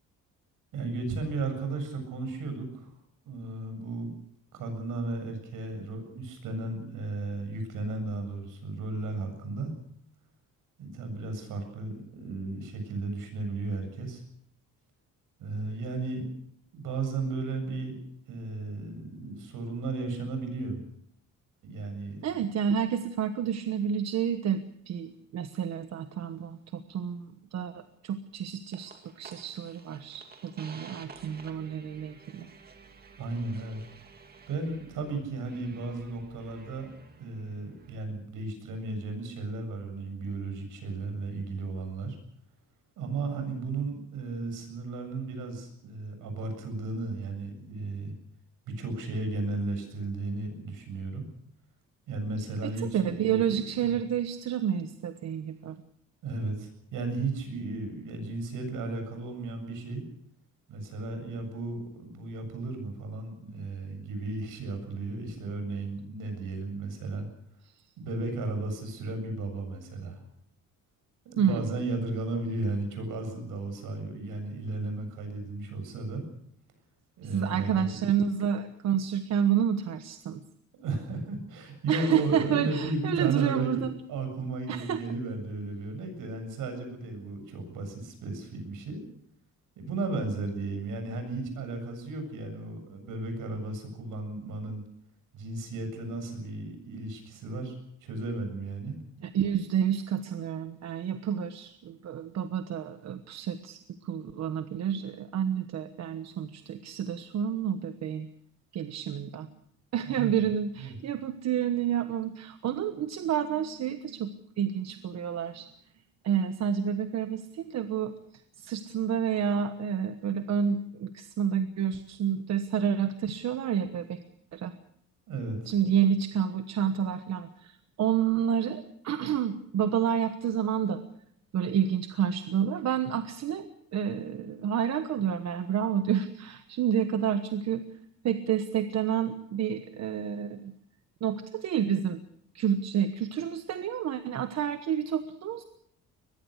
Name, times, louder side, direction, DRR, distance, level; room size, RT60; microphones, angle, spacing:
voice 1, 0.7-2.9 3.3-4.1 4.5-9.7 10.8-14.2 15.4-16.2 16.7-17.9 18.3-20.8 21.6-22.3 33.2-33.8 34.5-36.9 37.2-42.2 43.0-48.1 48.7-51.3 52.1-54.0 56.2-60.1 60.7-67.3 68.0-70.2 71.2-76.3 77.2-78.1 80.7-89.0 89.8-94.8 95.3-97.7 98.0-99.0 110.0-110.4 110.8-110.9 125.3-125.6, right 3 dB, 75° right, 7 dB, 7.6 m, -34 dB
voice 2, 22.2-32.5 52.6-55.8 71.4-71.7 77.2-80.4 81.9-83.9 84.7-85.0 99.2-108.3 108.7-109.5 109.9-115.7 116.2-118.1 118.6-124.2 124.5-124.7 125.7-131.0 131.5-137.8 138.2-140.7 141.2-142.2 142.5-145.6, right 8 dB, 55° right, 9 dB, 1.2 m, -29 dB
sound 1, 28.7-38.1, right 5 dB, 30° right, 2.2 m, -52 dB
23.0 x 21.0 x 6.5 m, 0.69 s
cardioid pair, 170°, 32 cm